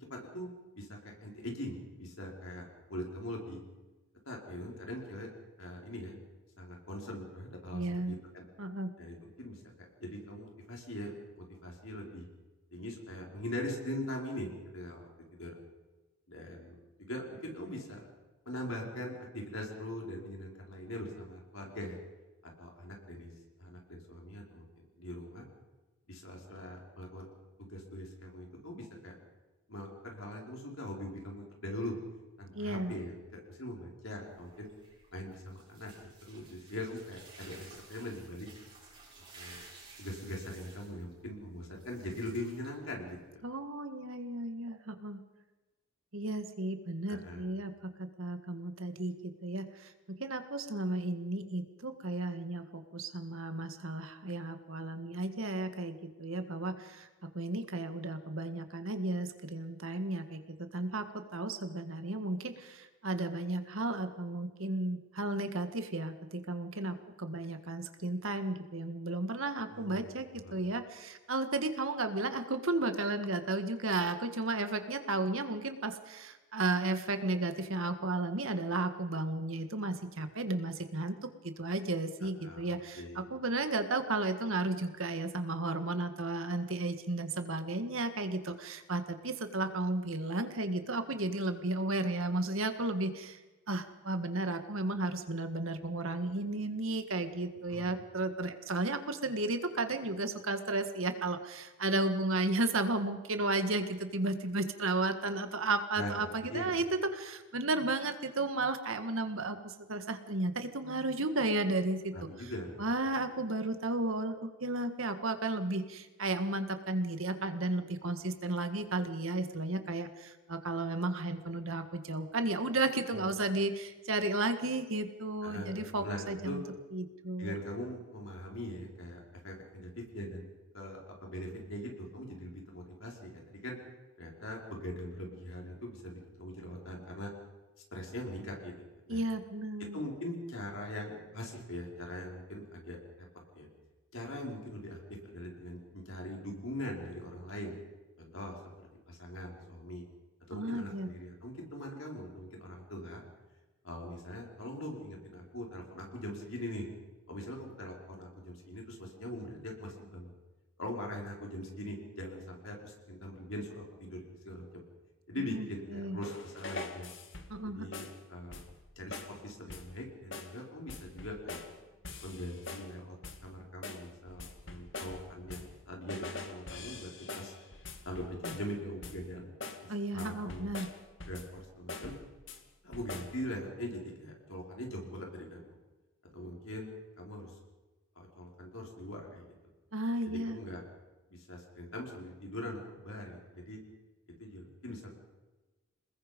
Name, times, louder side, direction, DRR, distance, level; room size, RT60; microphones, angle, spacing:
voice 1, 0.1-3.6 4.2-5.3 5.6-6.2 6.6-8.4 9.0-9.6 10.0-12.3 12.7-15.0 15.3-15.6 16.3-18.1 18.4-22.0 22.4-23.3 23.6-24.7 25.0-25.5 26.1-27.3 27.6-29.2 29.7-32.0 32.4-34.7 35.1-38.5 39.3-39.6 40.0-43.4 47.1-47.4 69.7-70.1 70.4-70.6 82.4-83.2 97.7-98.0 105.9-106.8 112.1-112.8 123.1-123.3 125.4-126.6 127.4-130.5 130.7-133.8 134.2-137.3 137.9-139.2 139.9-143.3 143.5-143.7 144.1-147.7 148.2-150.0 150.5-153.2 153.8-156.9 157.3-160.3 160.8-164.7 165.3-167.1 167.6-168.6 168.9-171.6 172.2-173.2 173.4-177.5 178.0-179.5 179.8-180.7 181.3-182.2 182.8-185.7 186.3-187.5 188.1-189.5 190.2-190.8 191.3-193.8 194.4-195.1, left 1 dB, 70° left, 0 dB, 5.2 m, -42 dB
voice 2, 7.7-8.1 8.6-8.9 32.5-32.9 43.4-45.2 46.1-49.9 50.2-93.4 93.7-106.8 107.1-112.5 112.8-126.6 126.9-127.5 139.1-140.0 150.5-151.1 165.5-166.2 167.5-167.9 179.9-180.9 189.9-190.6, right 2 dB, 70° right, 8 dB, 1.8 m, -34 dB
sound 1, 34.2-43.3, right 3 dB, 25° right, 7.6 m, -55 dB
sound 2, 166.2-167.6 167.9-168.2 168.5-168.8 169.1-169.4 169.7-170.0 170.3-170.6 170.9-171.8 172.0-172.9 173.2-173.5 173.8-175.8 176.1-178.7 179.0-179.3 179.6-179.9 180.2-181.6 181.9-182.6 182.9-183.4, left 3 dB, 55° left, 2.1 m, -44 dB
28.0 x 20.5 x 5.4 m, 1.1 s
head